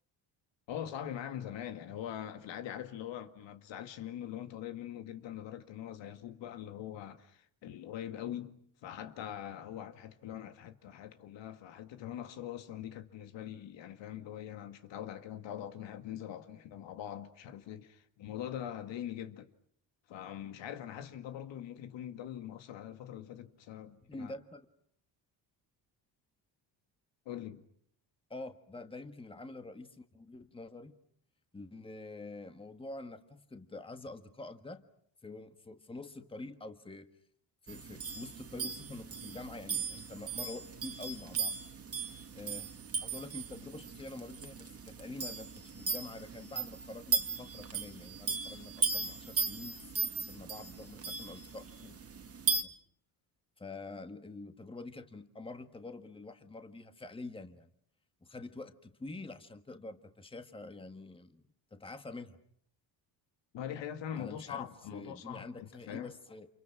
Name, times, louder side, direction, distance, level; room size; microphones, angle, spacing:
voice 1, 0.7-19.5 20.1-24.3 27.3-27.6 63.5-66.1, left 10 dB, 75° left, 2.1 m, -43 dB
voice 2, 24.0-24.6 28.3-31.0 31.5-34.8 35.2-37.1 37.6-41.6 42.3-49.8 50.2-52.0 52.6-52.8 53.6-57.7 58.2-61.4 61.7-62.4 64.1-66.5, left 2 dB, 10° left, 1.6 m, -46 dB
sound 1, 37.7-52.6, right 5 dB, 30° right, 2.0 m, -37 dB
30.0 x 28.0 x 6.1 m
cardioid pair, 130°, 44 cm